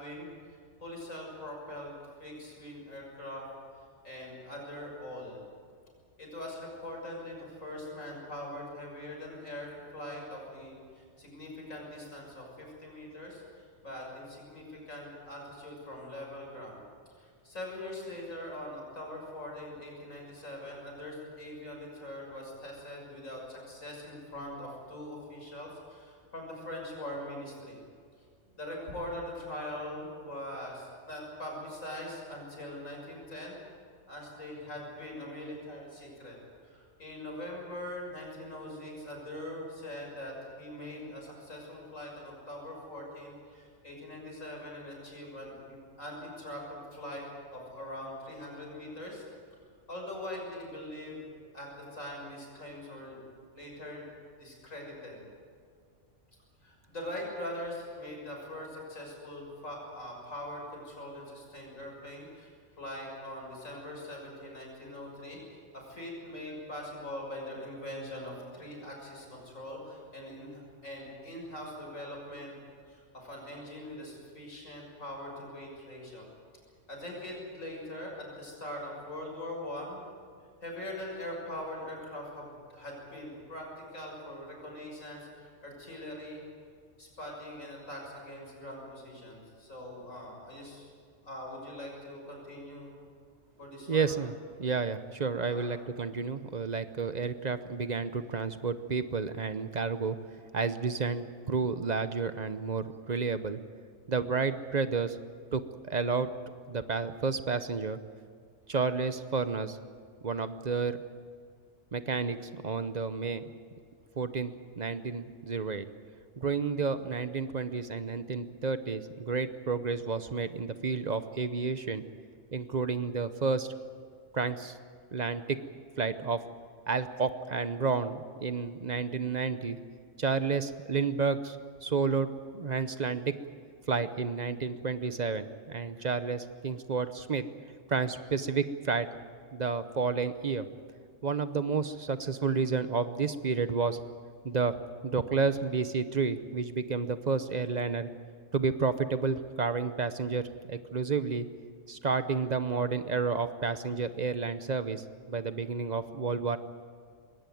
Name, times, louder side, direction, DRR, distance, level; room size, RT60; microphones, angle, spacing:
voice 1, 0.0-3.5 4.0-5.4 6.2-16.8 17.2-27.8 28.5-33.6 34.1-36.4 36.6-47.2 47.5-49.2 49.9-51.3 51.5-53.3 53.5-54.1 54.4-55.3 56.6-72.6 72.8-76.3 76.9-80.0 80.6-86.4 87.0-90.9 91.2-92.9 93.6-94.1 95.5-95.8, left 1 dB, 85° left, -1 dB, 7.0 m, -42 dB
voice 2, 93.9-94.3 94.6-100.2 100.5-103.6 104.1-105.2 105.5-105.6 105.9-106.3 106.7-108.0 108.7-109.8 110.2-111.0 111.9-113.4 114.2-115.9 116.4-122.0 122.5-123.7 124.3-124.8 125.1-125.6 126.0-126.4 126.9-129.8 130.2-132.3 132.5-133.4 133.9-137.5 137.9-139.1 139.5-140.7 141.2-144.0 144.4-144.7 145.0-148.1 148.5-151.5 151.9-156.6, right 5 dB, 40° right, 11 dB, 0.8 m, -31 dB
21.5 x 17.5 x 9.3 m, 2.1 s
omnidirectional pair, 1.3 m